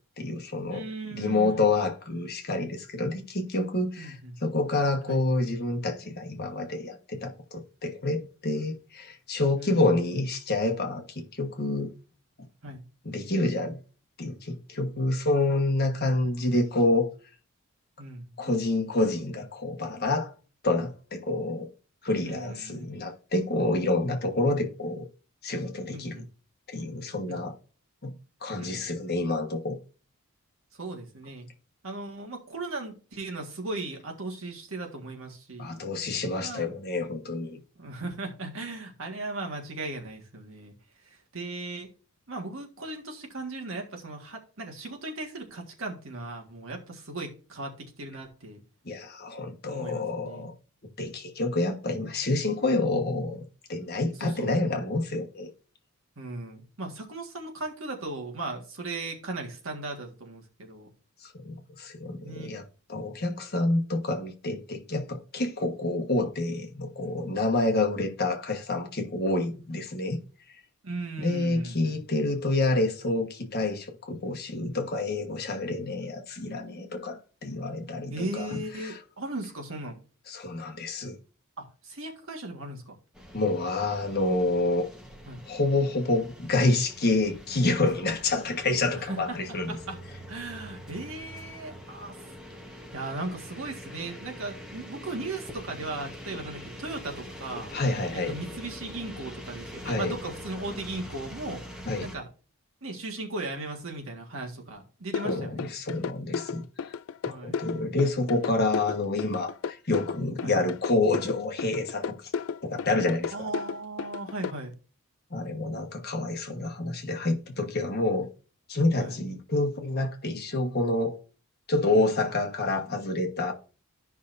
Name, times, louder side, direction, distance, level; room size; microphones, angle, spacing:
voice 1, 0.2-0.9 1.1-4.1 4.4-11.9 13.0-13.8 14.2-17.1 18.4-20.3 20.6-21.7 22.0-25.0 25.4-26.2 26.7-27.5 28.0-28.1 28.4-29.8 35.6-37.6 48.8-50.5 51.0-55.5 61.2-62.6 62.9-70.2 71.2-79.0 80.3-81.2 83.3-84.8 85.5-89.8 97.7-98.4 99.8-100.1 101.9-102.1 105.2-106.6 107.2-112.3 112.6-113.5 115.3-118.3 118.7-121.2 121.7-123.5, left 2 dB, 45° left, 1.4 m, -28 dB
voice 2, 0.7-1.7 4.0-4.3 5.1-5.2 9.5-10.0 12.6-12.8 18.0-18.6 22.2-22.9 25.9-26.3 27.3-27.4 28.6-29.0 30.7-31.5 31.8-35.8 36.4-36.7 37.8-40.7 41.0-41.9 42.3-48.6 49.7-50.5 54.2-54.6 56.2-60.9 62.2-62.5 67.0-67.3 70.8-72.0 78.1-80.0 81.6-83.0 85.3-85.4 89.0-90.0 90.3-92.3 92.8-97.7 98.1-101.7 102.0-102.3 102.8-105.7 107.3-107.6 110.4-110.7 113.3-114.7 119.0-119.2 121.9-122.1, right 2 dB, 60° right, 1.7 m, -37 dB
sound 1, 83.1-102.2, equal, 5° right, 1.2 m, -44 dB
sound 2, 105.1-114.5, left 6 dB, 60° left, 0.3 m, -33 dB
13.0 x 5.5 x 2.6 m
head